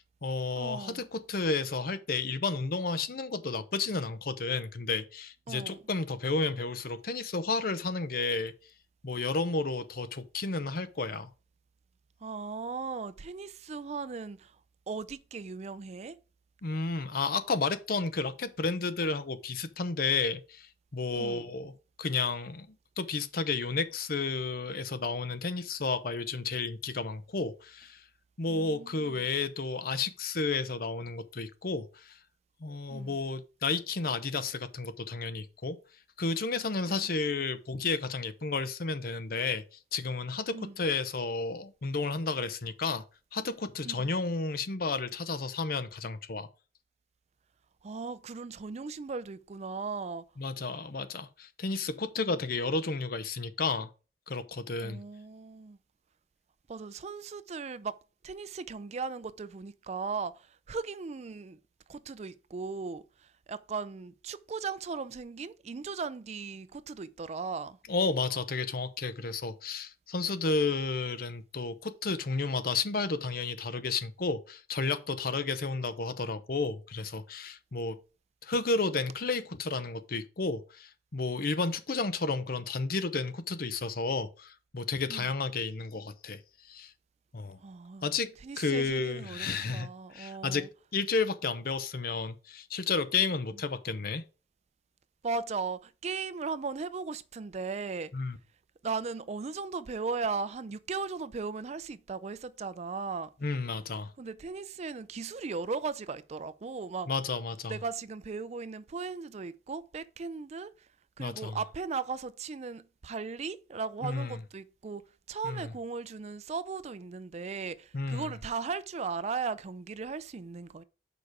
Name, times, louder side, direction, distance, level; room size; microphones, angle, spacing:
voice 1, 0.0-8.5 9.0-11.3 16.6-21.7 22.0-22.7 23.0-28.0 28.4-32.2 32.6-35.8 36.2-39.6 39.9-43.0 43.3-46.5 50.4-53.9 54.3-55.0 67.9-78.0 78.4-86.9 87.3-87.6 88.0-94.2 98.1-98.4 103.4-104.1 107.1-107.8 111.2-111.6 114.0-114.4 115.4-115.7 117.9-118.4, left 4 dB, 55° left, 0.7 m, -32 dB
voice 2, 0.6-1.0 5.5-5.8 12.2-14.5 14.9-16.2 21.1-21.5 28.5-29.1 32.9-33.2 36.9-37.1 40.5-40.8 43.8-44.1 47.8-50.2 52.2-52.3 54.8-55.8 56.7-58.0 58.2-61.6 61.9-63.0 63.5-67.8 85.1-85.3 87.6-88.1 88.4-89.5 89.7-90.7 95.2-98.1 98.8-103.3 104.2-107.1 107.7-110.7 111.2-120.8, right 4 dB, 40° right, 0.4 m, -37 dB
6.6 x 4.9 x 4.8 m
head